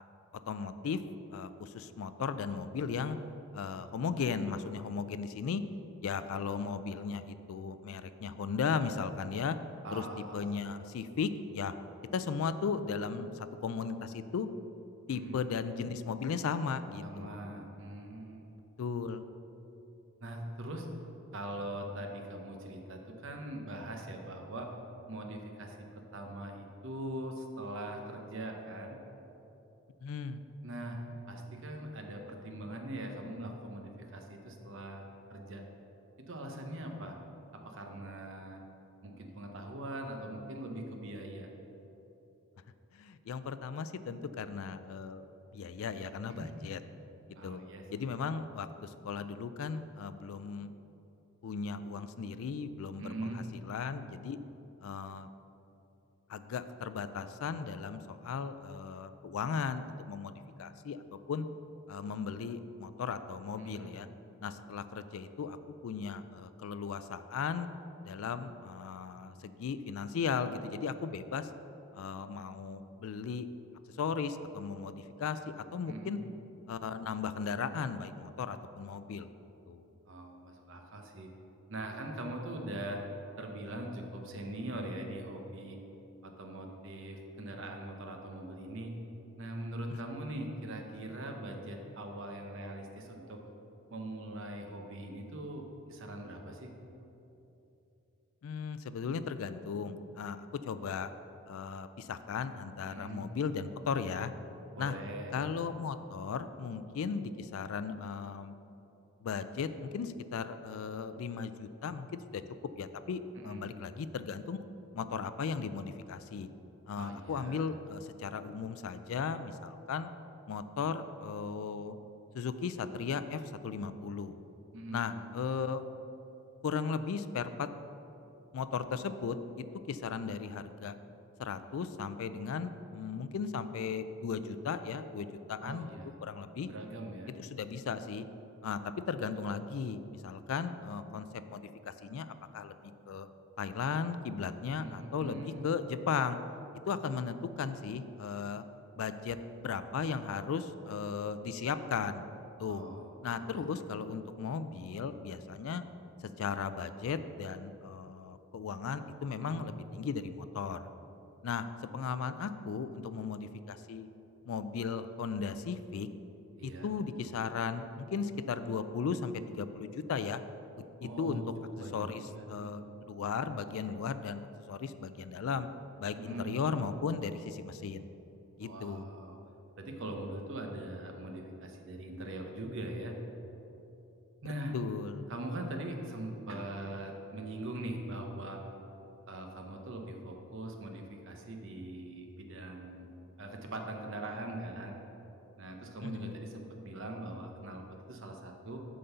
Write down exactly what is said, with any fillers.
otomotif, eee, khusus motor dan mobil yang, eee, homogen. Maksudnya homogen di sini, ya kalau mobilnya itu mereknya Honda misalkan ya, terus Heeh. tipenya Civic, ya kita semua tuh dalam satu komunitas itu tipe dan jenis mobilnya sama gitu. Sama, mmm. Betul. Nah, terus kalau tadi kamu cerita tuh kan bahas ya bahwa modifikasi pertama itu setelah kerja kan. Mhm. Nah, pasti kan ada pertimbangannya ya kamu melakukan modifikasi itu setelah kerja. Itu alasannya apa? Apa karena mungkin pengetahuan atau mungkin lebih ke biaya? Yang pertama sih tentu karena, eee, biaya ya, karena budget Oh, gitu. iya Jadi sih. memang waktu sekolah dulu kan, eee, belum punya uang sendiri, belum Mhm. berpenghasilan, jadi, eee, agak keterbatasan dalam soal, eee, keuangan untuk memodifikasi ataupun, eee, membeli motor atau mobil ya. Mhm. Nah setelah kerja itu aku punya, eee, keleluasaan dalam, eee, segi finansial gitu. Jadi aku bebas, eee, mau beli aksesoris atau memodifikasi atau mungkin, Mhm. eee, nambah kendaraan baik motor ataupun mobil gitu. Oh, masuk akal sih. Nah, kan kamu tuh udah terbilang cukup senior ya di hobi otomotif kendaraan motor atau mobil ini. Nah, menurut kamu nih, kira-kira budget awal yang realistis untuk memulai hobi ini tuh kisaran berapa sih? Mmm, sebetulnya tergantung, eee, aku coba, eee, pisahkan antara Mhm. mobil dan motor ya. Nah, Boleh. kalau motor mungkin di kisaran, mmm, budget mungkin sekitar, eee, lima juta mungkin sudah cukup ya, tapi, eee, balik Mhm. lagi tergantung motor apa yang dimodifikasi. Eee, Oh, aku ambil, iya. eee, secara umum saja misalkan motor, eee, Suzuki Satria F seratus lima puluh. Mhm. Nah, eee, kurang lebih spare part motor tersebut itu kisaran dari harga seratus sampai dengan, mmm, mungkin sampai dua juta ya, dua jutaan Oh, gitu ya. kurang lebih, Beragam ya? itu sudah bisa sih. Ah, tapi tergantung lagi, misalkan, eee, konsep modifikasinya apakah lebih ke Thailand kiblatnya atau lebih Mhm. ke Jepang. Itu akan menentukan sih, eee, budget berapa yang harus, eee, disiapkan, tuh. Oh, Nah iya terus sih. kalau untuk mobil biasanya secara budget dan, eee, keuangan itu memang lebih tinggi dari motor. Nah, sepengalaman aku untuk memodifikasi mobil Honda Civic itu Iya? di kisaran mungkin sekitar dua puluh sampai tiga puluh juta ya. It itu Oh, untuk cukup banyak aksesoris, juga sih. eee, luar, bagian luar dan aksesoris bagian dalam, baik Mhm. interior maupun dari sisi mesin, gitu. Wow, berarti kalau mobil tuh ada modifikasi dari interior juga ya? Nah, Betul. kamu kan tadi sempat menyinggung nih bahwa, eee, kamu tuh lebih fokus modifikasi di bidang, eee, kecepatan kendaraan kan. Nah, terus kamu juga Mhm. tadi sempat bilang bahwa knalpot itu salah satu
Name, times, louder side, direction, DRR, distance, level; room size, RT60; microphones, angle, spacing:
voice 1, 0.5-1.0 1.3-3.2 3.5-5.6 6.0-9.6 9.9-10.1 10.3-11.7 12.1-14.5 15.1-17.4 18.8-19.2 30.0-30.4 42.9-45.3 45.5-46.8 47.4-47.6 47.9-50.7 51.4-54.4 54.8-55.3 56.3-61.5 61.9-64.1 64.4-65.6 65.8-67.7 68.1-71.5 71.9-73.5 74.0-76.2 76.7-79.3 79.7-79.8 98.4-101.1 101.5-104.3 104.8-105.0 105.3-108.5 109.2-112.4 112.8-114.6 114.9-116.5 116.9-120.1 120.5-122.0 122.3-124.4 124.9-125.8 126.6-127.7 128.5-131.0 131.4-135.9 136.2-136.7 137.4-138.3 138.6-143.3 143.6-146.4 146.9-148.6 149.0-152.2 152.6-152.8 153.2-155.8 156.4-160.9 161.4-161.7 161.9-164.1 164.5-166.1 166.6-170.4 171.0-171.4 171.9-172.2 172.5-174.4 174.7-175.7 176.0-178.1 178.6-179.1 184.7-185.3 196.0-196.4, left 6 dB, 70° left, 12 dB, 0.3 m, -36 dB
voice 2, 9.8-10.6 15.1-15.4 17.0-18.6 20.2-20.9 21.3-24.7 25.1-29.0 30.6-31.0 31.3-35.6 36.3-37.2 37.5-38.6 39.0-41.5 46.3-46.5 47.3-48.2 53.0-53.4 63.6-64.0 75.8-76.2 80.1-81.3 81.7-83.0 83.4-85.8 86.2-88.9 89.4-93.4 93.9-96.7 102.9-103.2 104.7-105.4 113.4-113.7 117.0-117.7 124.7-125.2 135.6-136.2 136.7-137.3 144.7-145.7 152.7-153.0 153.4-153.6 159.4-159.7 166.5-166.9 171.0-171.5 171.8-172.0 172.3-172.8 176.2-176.6 178.6-179.4 179.8-183.2 184.4-184.7 185.3-188.6 189.3-193.1 193.4-195.0 195.6-198.8, right 1 dB, 55° right, 3 dB, 0.8 m, -42 dB
7.9 x 3.8 x 6.7 m, 2.9 s
head